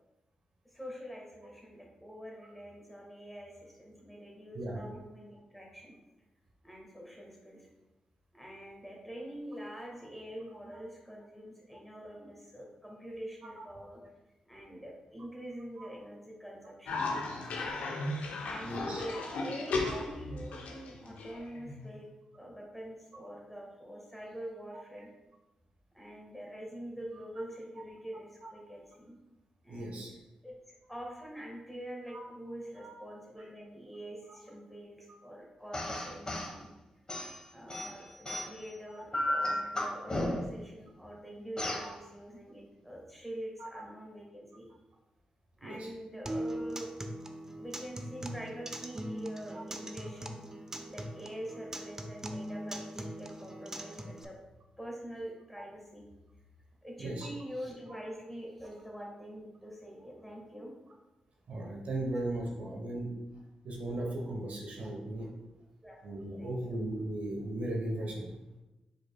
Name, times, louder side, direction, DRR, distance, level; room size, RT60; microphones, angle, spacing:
voice 1, 0.7-5.9 6.6-7.7 8.3-14.0 14.4-17.7 18.5-22.1 22.3-25.1 25.9-29.2 29.6-30.0 30.4-36.7 37.5-44.7 45.6-46.9 47.6-50.4 50.9-54.3 54.8-56.0 56.8-60.7 65.8-66.0 66.4-66.7, right 1 dB, 5° left, -2 dB, 1.5 m, -45 dB
voice 2, 4.5-4.9 15.8-15.9 18.6-19.0 19.8-20.0 29.7-30.1 32.1-32.2 32.8-32.9 35.1-35.2 41.8-41.9 43.7-43.8 45.6-45.9 49.5-49.6 57.0-57.3 61.5-63.1 63.6-65.3 66.0-68.6, right 1 dB, 70° right, -1 dB, 1.0 m, -37 dB
Cough, 16.9-21.9, left 3 dB, 85° left, 0.6 m, -36 dB
sound 1, 35.7-36.5 37.1-38.7 39.1-40.6 41.6-41.9, left 1 dB, 30° left, 1.2 m, -34 dB
Acoustic guitar, 46.3-54.2, right 1 dB, 20° right, 0.5 m, -41 dB
5.0 x 4.4 x 2.3 m, 1.0 s
supercardioid pair, 50°, 2 cm